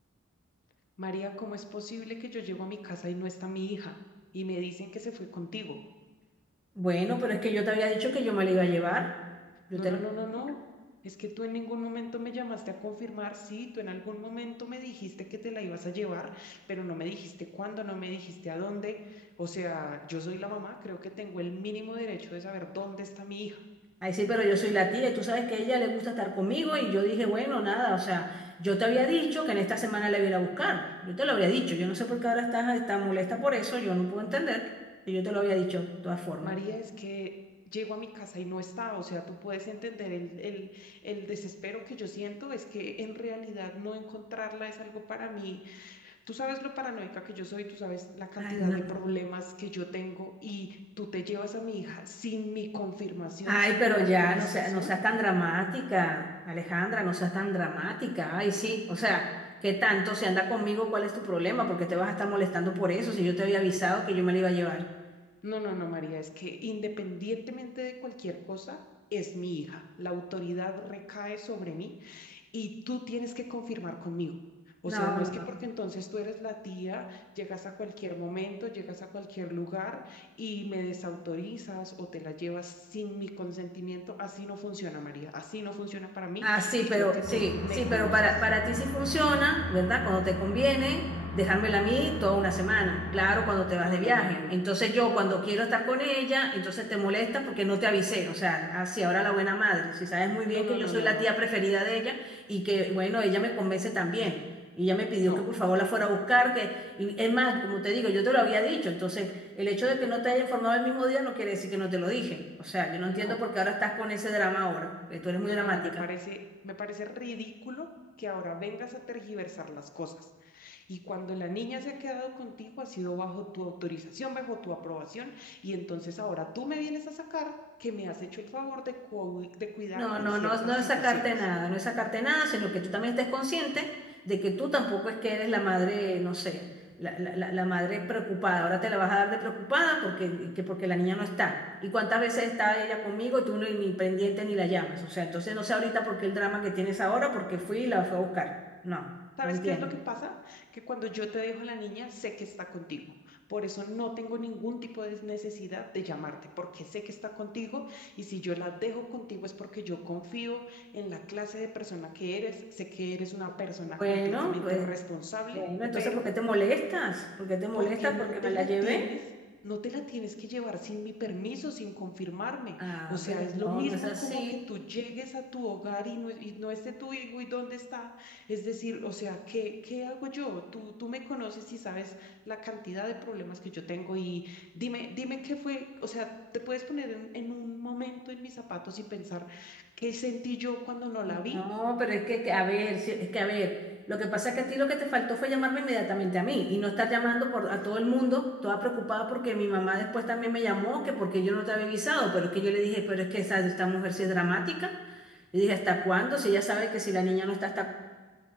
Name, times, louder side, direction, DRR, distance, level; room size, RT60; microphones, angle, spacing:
voice 1, 1.0-3.9 4.3-5.8 9.7-10.6 11.0-23.6 36.4-37.3 37.7-54.5 54.7-54.9 65.4-68.8 69.1-74.3 74.8-88.1 93.8-94.5 95.1-95.3 100.5-101.2 105.2-105.4 113.1-113.4 115.4-117.9 118.2-127.5 127.8-131.2 149.4-165.7 166.0-166.2 167.7-169.2 169.6-186.3 186.5-191.6, left 2 dB, 40° left, 7 dB, 0.4 m, -37 dB
voice 2, 6.8-9.1 9.7-10.0 24.0-34.6 35.1-36.5 48.4-48.8 53.5-59.3 59.6-64.8 74.9-75.3 86.4-91.0 91.3-104.4 104.8-109.3 109.6-115.8 130.0-133.9 134.3-136.6 137.0-148.5 148.8-149.1 149.4-149.8 164.0-164.9 165.5-169.1 172.8-174.6 191.3-193.7 194.1-205.2 205.5-207.9, equal, 5° right, 2 dB, 0.8 m, -29 dB
sound 1, 87.2-93.5, left 1 dB, 80° left, 1.5 m, -36 dB
12.0 x 7.8 x 2.6 m, 1.3 s
head